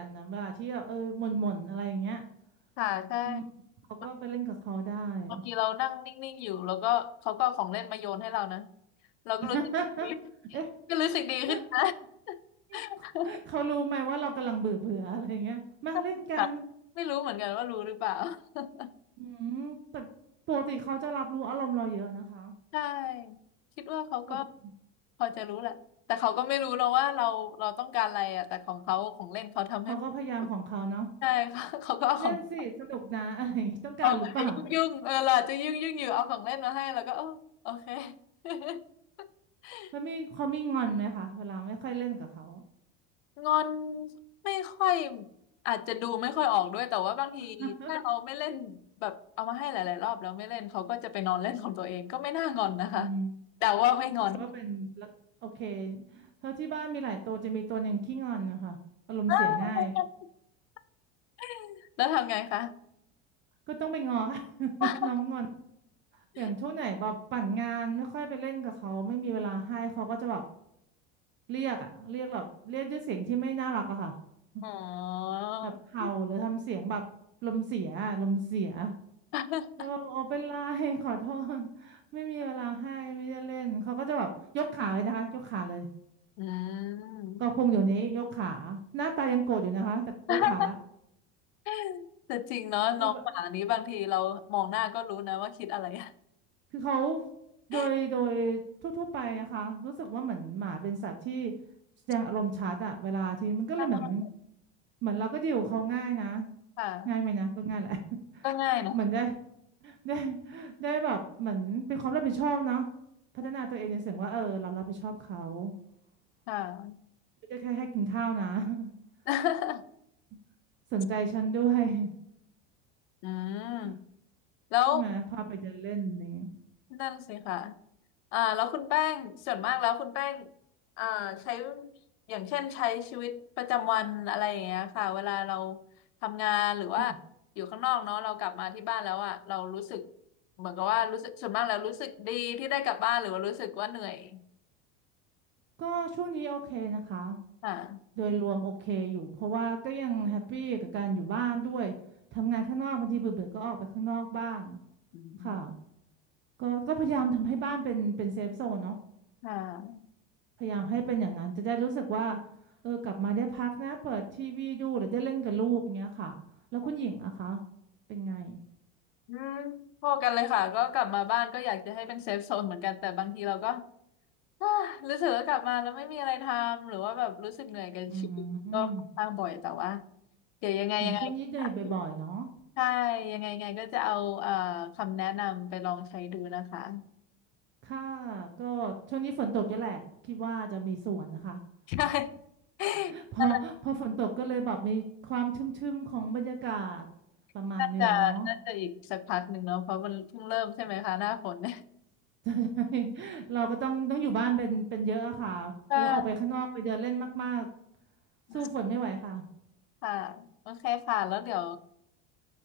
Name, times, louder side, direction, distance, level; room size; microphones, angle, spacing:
voice 1, 0.0-2.3 3.3-3.4 4.0-5.4 9.5-10.1 10.5-10.7 11.5-11.6 12.7-12.8 13.2-16.6 19.2-20.1 20.5-22.5 24.3-24.4 29.9-31.1 32.2-34.6 39.9-42.6 47.6-47.9 52.9-53.3 54.4-55.1 55.4-58.8 59.1-59.9 63.7-65.5 66.4-70.4 71.5-74.1 74.5-74.6 75.6-77.0 77.4-78.9 79.8-85.9 87.4-90.7 93.0-93.2 96.7-97.2 97.7-101.5 102.1-104.2 105.0-106.5 107.1-108.0 108.3-108.4 108.7-109.4 109.8-112.9 113.3-115.7 117.5-118.9 120.9-122.1 123.8-123.9 124.9-126.5 137.0-137.1 145.8-147.4 148.2-151.9 152.3-154.8 155.4-155.7 156.6-159.0 160.6-162.4 162.8-166.4 166.7-167.6 168.1-168.6 178.1-179.0 181.0-182.5 187.8-191.6 193.1-197.1 197.5-198.5 202.5-207.7 208.5-209.5, right 6 dB, 35° right, 0.4 m, -32 dB
voice 2, 2.8-3.4 5.3-8.7 9.3-9.6 10.0-10.1 10.9-11.9 12.3-12.4 12.7-13.4 16.4-16.5 17.0-18.9 22.7-23.4 23.8-24.4 25.2-25.8 26.1-30.0 31.2-32.4 34.0-37.4 37.6-38.1 38.4-38.8 39.2-39.3 39.6-39.9 43.4-44.1 44.4-45.3 45.6-53.1 53.6-54.4 59.3-60.1 61.4-62.7 64.8-65.1 66.3-66.4 74.6-76.1 79.3-79.9 86.4-87.4 90.3-90.7 91.7-96.1 97.7-97.9 103.8-104.1 106.8-107.2 108.4-109.0 113.4-113.5 116.5-117.0 119.3-119.8 123.2-124.0 124.7-125.0 126.9-127.7 128.3-130.5 131.0-131.9 132.3-135.8 136.2-137.1 137.6-140.1 140.6-144.4 147.6-148.0 155.1-155.6 159.4-160.0 169.3-173.8 174.6-178.3 178.7-178.9 179.2-180.0 180.6-181.3 181.8-181.9 182.8-187.0 191.9-192.4 192.8-193.6 197.8-201.8 205.9-206.2 208.5-208.7 210.0-211.8, left 13 dB, 80° left, 0.5 m, -31 dB
7.2 x 2.4 x 2.7 m
supercardioid pair, 125°, 33 cm